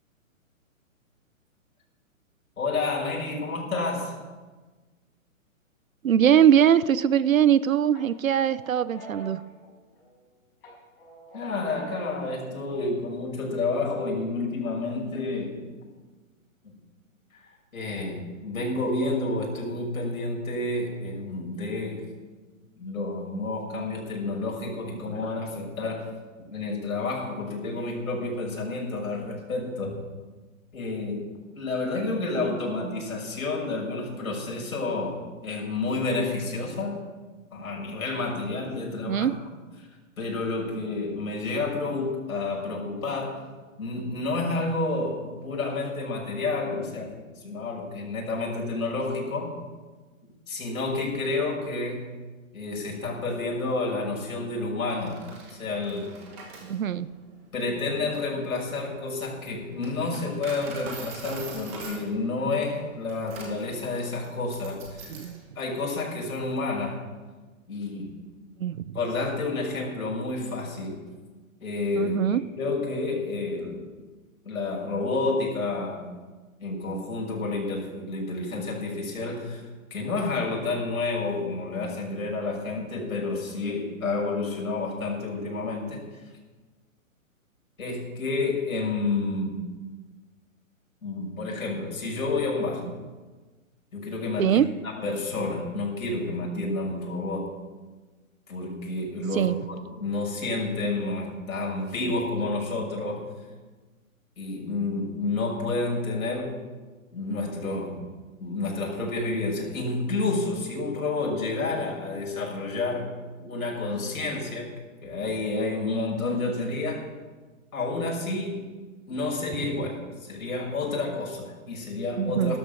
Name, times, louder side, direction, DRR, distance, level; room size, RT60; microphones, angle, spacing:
voice 1, 2.6-4.1 11.3-15.6 16.6-16.7 17.7-22.0 22.8-26.1 26.5-30.0 30.7-37.0 37.5-39.3 40.2-43.4 43.8-49.5 50.5-52.2 52.5-55.2 55.5-56.2 57.5-65.2 65.6-67.0 67.7-68.1 68.9-71.0 71.6-73.8 74.4-76.1 76.6-86.1 87.8-89.6 91.0-92.8 93.9-97.5 98.5-103.3 104.4-106.6 107.1-108.1 108.4-117.1 117.7-118.7 119.1-122.6, left 3 dB, 85° left, -2 dB, 6.2 m, -30 dB
voice 2, 6.0-9.4 32.8-33.0 39.1-39.4 56.6-57.1 65.1-65.4 68.6-68.9 72.0-72.4 94.4-94.7 99.3-99.6 122.2-122.6, right 9 dB, 70° right, 18 dB, 0.8 m, -22 dB
sound 1, 6.9-7.5 7.9-10.2 10.6-12.2, right 2 dB, 40° left, 5.7 m, -45 dB
Coin (dropping), 54.9-65.4, right 3 dB, 10° right, 1.1 m, -43 dB
13.0 x 13.0 x 6.5 m, 1.3 s
hypercardioid pair, 180°, 42 cm